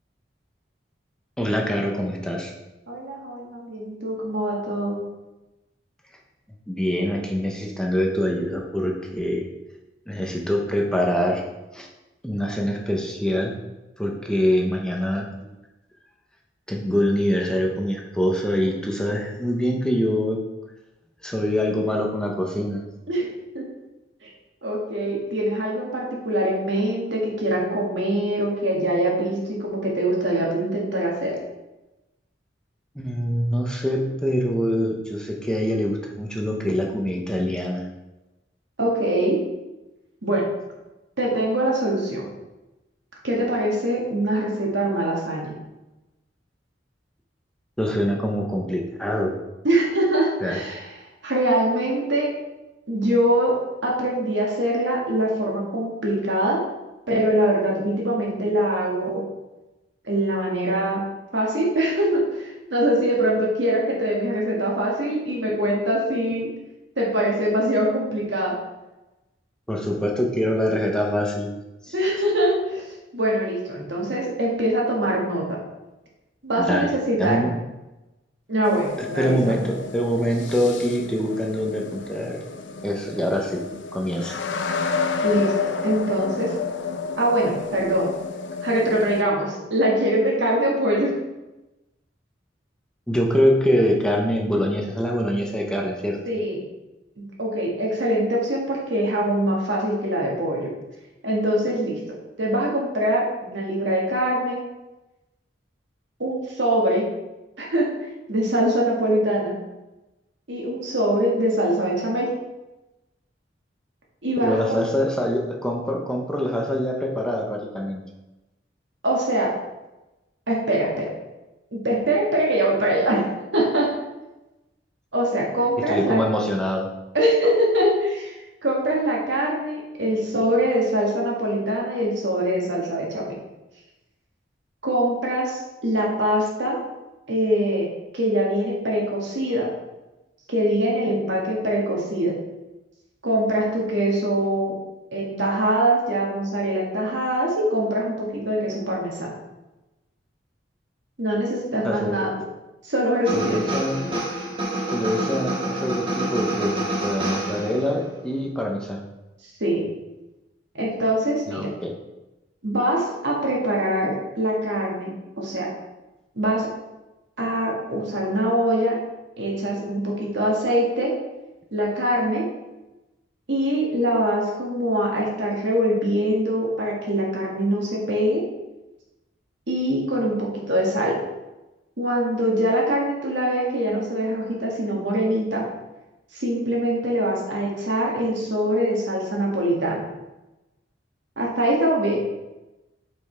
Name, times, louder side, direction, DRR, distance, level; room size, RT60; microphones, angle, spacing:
voice 1, 1.4-2.5 6.7-9.4 10.1-11.4 11.7-11.9 12.2-13.6 14.0-15.3 16.7-20.4 21.2-22.8 32.9-37.9 47.8-49.3 50.4-50.6 69.7-71.5 71.8-71.9 76.6-76.9 77.2-77.6 79.2-82.4 82.8-83.6 83.9-84.4 93.1-96.2 114.4-118.0 125.9-126.9 151.8-152.3 153.3-154.1 154.9-159.1 161.5-161.9, equal, 5° left, 0 dB, 0.8 m, -24 dB
voice 2, 2.9-5.0 23.1-23.3 23.5-23.6 24.2-24.3 24.6-31.4 38.8-39.4 40.2-40.4 41.2-42.2 43.2-45.5 49.6-50.9 51.2-52.3 52.9-53.5 53.8-56.6 57.1-59.2 60.0-61.0 61.3-66.5 67.0-68.6 71.9-72.9 73.1-75.6 76.4-77.4 78.5-79.7 85.2-86.5 87.2-88.1 88.6-91.2 96.3-96.6 97.4-100.7 101.2-102.0 102.4-104.6 106.2-107.1 107.6-107.9 108.3-109.6 110.5-112.3 114.2-114.9 119.0-119.5 120.5-121.1 121.7-123.9 125.1-126.2 127.1-128.4 128.6-133.3 134.8-136.8 137.3-137.9 138.1-139.7 140.5-142.3 143.2-144.7 145.1-149.3 151.2-152.3 152.8-153.6 159.6-159.8 160.7-161.7 162.6-165.7 166.4-166.7 167.4-169.0 169.4-171.1 171.7-172.5 173.5-178.4 179.7-181.2 182.0-185.6 186.3-190.0 191.4-192.2, right 1 dB, 75° right, -2 dB, 1.9 m, -23 dB
sound 1, 78.6-89.2, left 5 dB, 80° left, 0.6 m, -30 dB
sound 2, 153.2-158.0, right 1 dB, 30° right, 1.9 m, -27 dB
8.6 x 5.4 x 3.4 m, 1.0 s
head